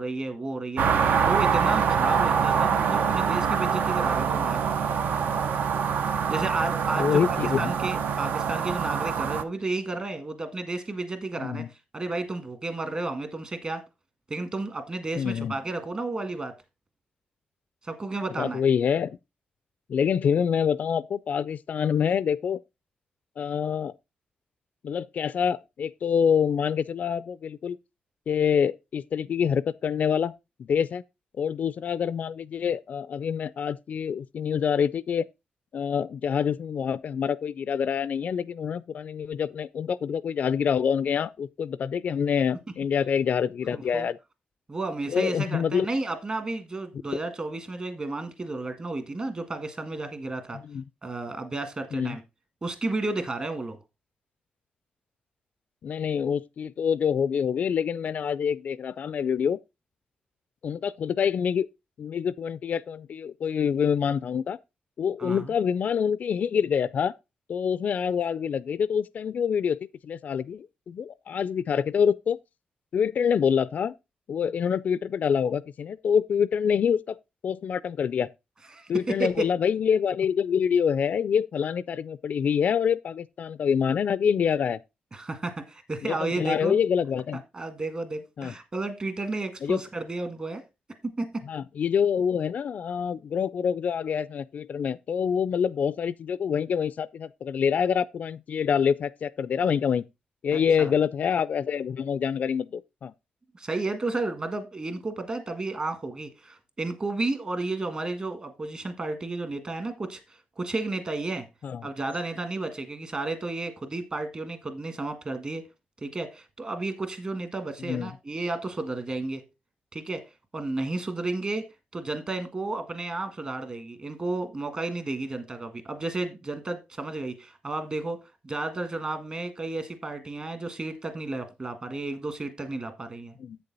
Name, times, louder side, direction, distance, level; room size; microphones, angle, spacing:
voice 1, 0.0-4.7 6.3-11.6 11.9-13.8 14.3-16.5 17.8-18.6 43.7-44.1 44.7-50.6 51.0-52.2 52.6-53.8 65.2-65.5 78.7-79.5 85.1-86.7 87.5-90.6 91.2-91.3 100.5-100.9 103.5-110.2 110.5-111.5 111.8-115.6 116.0-119.4 119.9-120.2 120.5-121.6 121.9-128.2 128.4-133.3, right 2 dB, 30° right, 1.6 m, -32 dB
sound 1, 0.8-9.4, right 7 dB, 70° right, 0.7 m, -25 dB
voice 2, 7.0-7.7 11.4-11.7 15.2-15.6 18.4-19.2 19.9-22.6 23.4-23.9 24.8-27.8 28.3-30.3 30.6-31.0 31.4-35.3 35.7-44.2 45.1-45.9 50.6-50.8 51.9-52.2 55.8-59.6 60.6-61.7 62.0-64.6 65.0-67.1 67.5-72.4 72.9-73.9 74.3-77.2 77.4-78.3 78.9-84.8 86.0-87.4 88.4-88.5 89.6-89.8 91.4-100.0 100.4-103.1 111.6-111.8 117.8-118.1 133.4-133.6, left 7 dB, 55° left, 0.4 m, -26 dB
8.1 x 6.8 x 4.0 m
wide cardioid pair, 130°, 3 cm